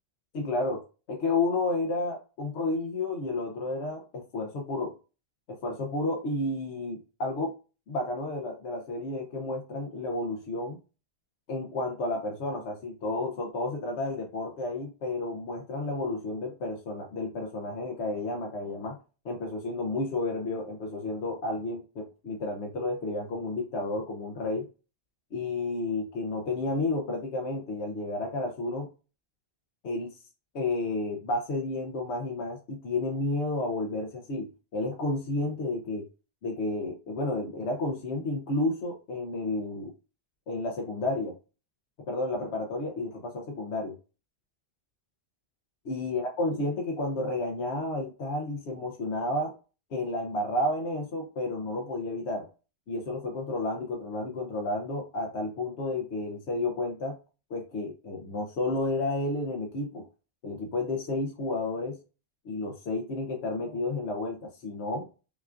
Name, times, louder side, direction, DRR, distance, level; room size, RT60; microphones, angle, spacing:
voice 1, 0.3-0.8 1.1-4.9 5.5-7.5 7.9-10.8 11.5-19.0 19.2-24.7 25.3-28.9 29.8-30.1 30.5-36.1 36.4-39.9 40.5-41.4 42.1-43.9 45.8-49.5 49.9-52.5 52.9-57.2 57.5-60.0 60.4-62.0 62.4-65.3, left 2 dB, 85° left, 2 dB, 1.0 m, -31 dB
5.4 x 2.5 x 2.4 m, 0.33 s
omnidirectional pair, 1.1 m